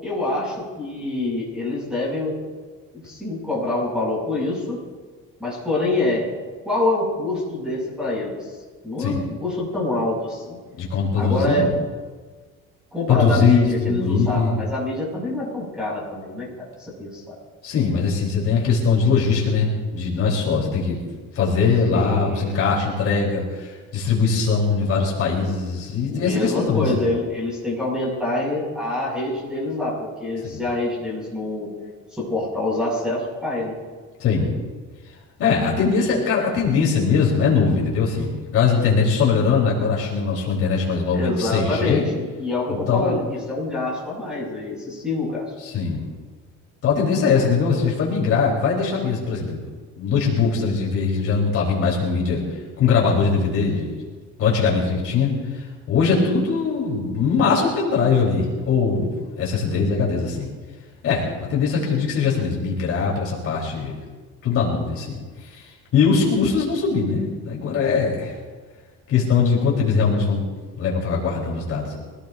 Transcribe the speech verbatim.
Eu acho que eles devem sim cobrar um valor por isso, mas porém é, qual é o custo desse para eles? Não é um custo tão alto assim. De como Agora é comparado à mídia que eles usavam, mas a mídia também não é tão cara também, né, cara? Essa pensar. Sim, mas assim, você tem a questão de logística, né? De, não é só, você tem que fazer lá, você caixa, entrega, distribuição de vários países. E tem essa questão coisa, também. Eles têm que aumentar a rede deles lá, porque Sim. se a rede deles não suportar os acessos, cai, né? Sim. É, a tendência, cara, a tendência mesmo é nova, entendeu? Assim, caso a internet só melhorando, agora a China lançou a internet mais nova de seis G. E é o que eu tô então, falando, isso é um gasto a mais, é excessivo o gasto. Sim. Então a tendência é essa, entendeu? A gente vai migrar, vai deixar mesmo, por exemplo, notebooks, a gente vê que já não tá vindo mais com mídia, com gravador de D V D, como antigamente que tinha. Hoje é tudo, no máximo, pendrive ali, ou S S Ds e H Ds assim. É, a tendência eu acredito que seja assim mesmo, migrar para essa parte, tudo na nuvem, assim. E os custos vão subir, né? Agora é questão de quanto eles realmente vão levar para guardar os dados.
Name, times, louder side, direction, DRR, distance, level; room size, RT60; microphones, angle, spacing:
voice 1, 0.0-2.4 2.9-4.8 5.4-6.2 6.6-8.4 8.8-10.6 11.2-11.7 12.9-17.3 21.9-22.6 26.0-31.7 32.1-33.8 41.1-42.0 42.4-45.4, left 2 dB, 5° right, -4 dB, 6.1 m, -26 dB
voice 2, 10.7-11.7 13.1-14.6 17.6-21.0 21.3-27.0 30.4-30.6 34.2-34.5 35.4-42.0 42.9-43.2 45.6-46.1 46.8-49.6 50.0-54.0 54.4-59.1 59.4-60.5 61.0-64.0 64.4-68.4 69.1-70.4 70.8-72.0, left 5 dB, 45° left, -4 dB, 4.0 m, -21 dB
25.0 x 17.5 x 2.7 m, 1.4 s
cardioid pair, 175°, 32 cm